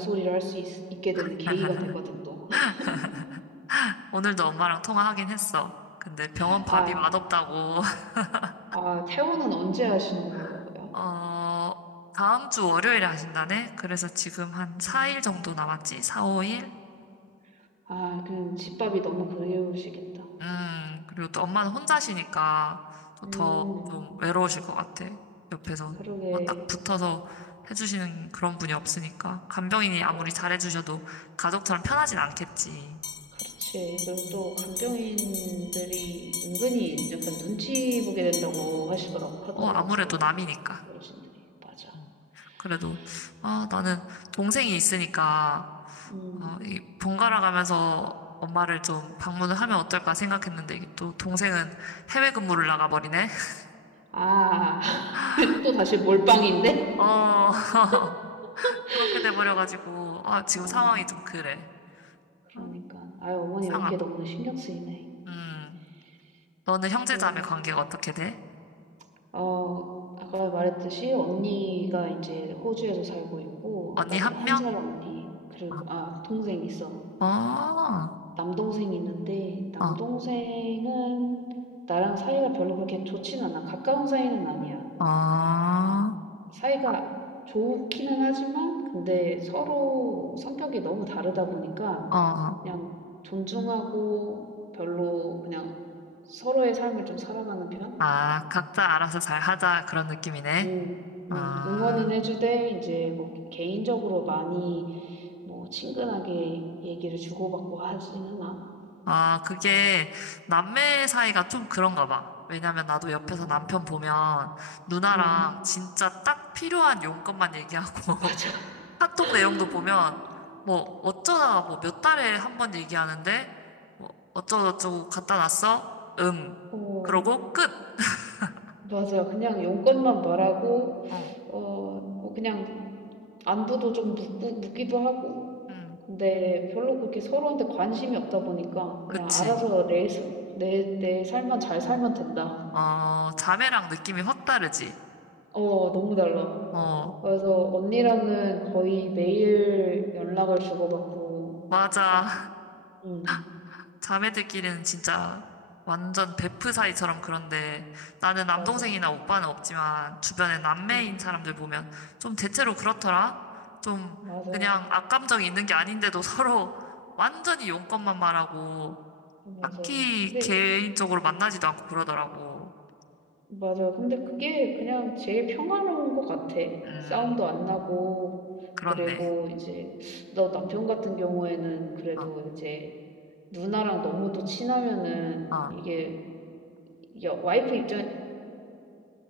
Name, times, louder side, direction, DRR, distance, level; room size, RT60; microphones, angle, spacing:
voice 1, 0.0-2.9 6.4-7.0 8.7-10.9 14.9-15.0 17.9-20.3 23.2-23.9 26.0-26.6 30.1-30.3 33.3-40.1 40.9-41.0 41.6-42.0 42.5-42.7 46.1-46.5 54.1-56.8 57.9-58.0 58.6-59.5 60.6-60.9 62.6-65.0 67.1-67.3 69.3-69.9 70.2-75.2 75.5-77.0 77.9-78.0 78.4-81.4 81.9-84.8 85.8-85.9 86.6-87.0 87.5-92.1 92.6-92.9 93.2-94.4 94.7-95.7 96.3-98.0 100.6-101.0 101.3-108.7 113.4-113.6 115.1-115.4 118.2-118.6 119.2-119.8 126.7-127.2 128.8-132.8 133.5-135.4 136.1-140.3 140.6-142.5 145.5-146.6 147.2-151.6 152.1-152.2 153.0-153.3 158.6-158.7 160.9-161.0 164.2-164.7 169.5-170.0 170.3-170.5 173.5-176.8 177.1-178.3 178.9-182.9 183.5-186.1 187.1-188.0, right 2 dB, 40° right, 5 dB, 1.8 m, -28 dB
voice 2, 1.2-2.0 2.5-3.4 3.7-5.7 6.0-8.5 10.4-10.6 10.9-11.8 12.1-16.7 20.4-22.8 23.3-25.2 25.7-26.0 26.3-33.0 34.3-34.4 39.6-40.8 41.9-42.1 42.4-48.1 48.4-53.6 55.1-55.6 57.0-58.1 58.6-61.7 62.5-62.8 63.7-63.9 65.3-65.8 66.7-68.4 74.0-74.6 75.7-75.8 77.2-78.2 79.8-80.0 85.0-86.1 92.1-92.6 98.0-100.7 101.3-102.1 109.1-118.4 119.0-120.2 120.7-123.5 124.0-124.1 124.5-125.8 126.2-126.6 127.0-127.7 128.0-128.5 131.1-131.4 135.7-136.0 139.1-139.7 142.7-144.9 146.7-147.1 151.7-152.5 153.3-153.4 153.7-155.4 155.9-164.2 164.5-169.0 169.8-172.7 176.8-177.4 178.8-179.3 182.2-182.3 185.5-185.8, left 5 dB, 85° left, 13 dB, 0.7 m, -27 dB
Bell, 33.0-39.3, left 6 dB, 20° left, 0.5 m, -37 dB
26.0 x 18.5 x 7.9 m, 2.7 s
head